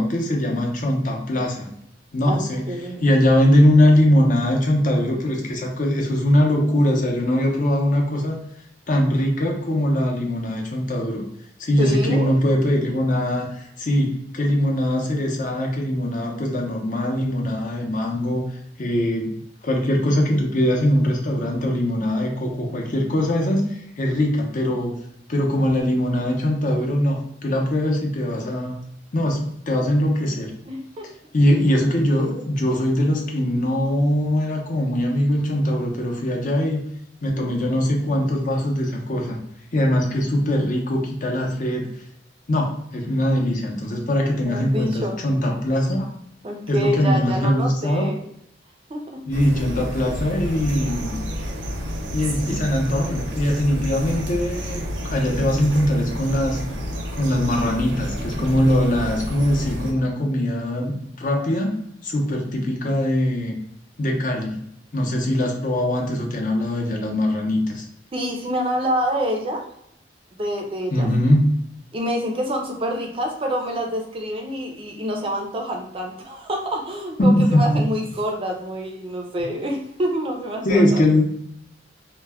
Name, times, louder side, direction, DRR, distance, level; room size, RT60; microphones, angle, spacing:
voice 1, 0.0-1.7 2.1-8.4 8.9-11.2 11.6-18.4 18.8-19.3 19.6-23.7 24.0-25.0 25.3-28.8 29.1-30.5 31.3-36.8 37.2-39.4 39.7-41.9 42.5-46.1 46.7-48.1 49.3-51.2 52.1-56.6 57.1-63.6 64.0-64.6 64.9-67.8 70.9-71.5 77.2-77.8 80.6-81.3, left 1 dB, 45° left, 1 dB, 0.6 m, -21 dB
voice 2, 2.7-3.1 11.8-12.3 30.7-31.0 32.2-32.4 44.5-45.2 46.4-48.3 48.9-49.2 68.1-69.7 70.4-71.1 71.9-81.0, equal, 30° right, 2 dB, 0.4 m, -27 dB
sound 1, 49.3-59.9, equal, 85° right, 0.6 m, -30 dB
2.2 x 2.1 x 3.4 m, 0.72 s
head